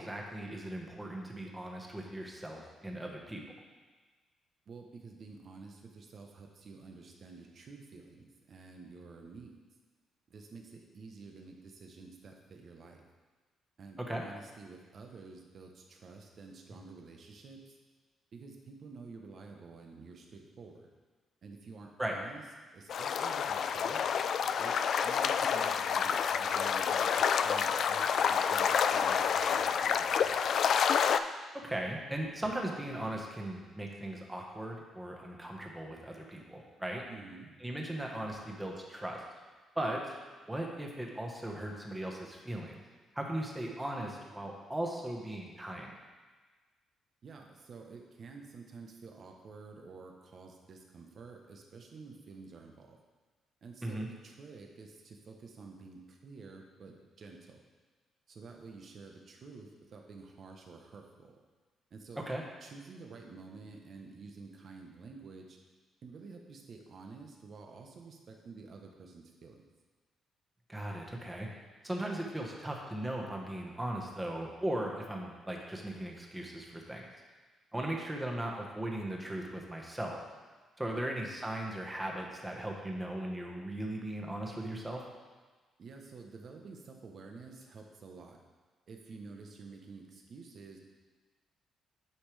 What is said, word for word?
exactly is it important to be honest with yourself and other people? Well, because being honest with yourself helps you understand your true feelings and your needs. This makes it easier to make decisions that fit your life. And okay. Honesty with others builds trust and stronger relationships because people know you're reliable and you're straightforward. And if you aren't right. honest, especially with Okay, and sometimes being honest can make things awkward or uncomfortable with other people, right? Mm-hmm. And you mentioned that honesty builds trust. But what if it also hurts somebody else's feelings? How can you stay honest while also being kind? Yeah, so it can sometimes feel awkward or cause discomfort, especially when feelings are involved. And so mm-hmm. the trick is to focus on being clear but gentle. So that way you share the truth without being harsh or hurtful. And so okay. choosing the right moment and using kind language can really help you stay honest while also respecting the other person's feelings. Got it, okay. Sometimes it feels tough to know if I'm being honest though, or if I'm like just making excuses for things. I want to make sure that I'm not avoiding the truth with myself. So are there any signs or habits that help you know when you're really being honest with yourself? Yeah, so developing self-awareness helps a lot. If you notice you're making excuses,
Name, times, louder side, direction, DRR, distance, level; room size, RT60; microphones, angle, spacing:
voice 1, 0.0-3.4 14.0-14.2 22.0-22.2 31.5-37.0 37.6-39.2 39.7-40.2 40.5-42.8 43.1-45.9 53.8-54.1 62.2-62.4 70.7-71.5 71.8-77.1 77.7-80.2 80.8-85.0, right 1 dB, 10° right, 0 dB, 1.3 m, -38 dB
voice 2, 4.7-9.6 10.3-13.0 13.8-17.7 18.3-20.9 21.4-22.4 22.7-24.0 24.6-30.4 37.1-37.5 43.5-43.7 47.2-53.0 53.6-57.6 58.3-61.4 61.9-62.3 62.6-65.6 66.0-69.6 77.7-78.0 80.9-81.0 85.8-88.4 88.9-90.8, right 4 dB, 55° right, 2 dB, 1.1 m, -50 dB
sound 1, 22.9-31.2, left 7 dB, 60° left, 0.3 m, -28 dB
9.5 x 5.5 x 3.4 m, 1.3 s
cardioid pair, 90°, 0 cm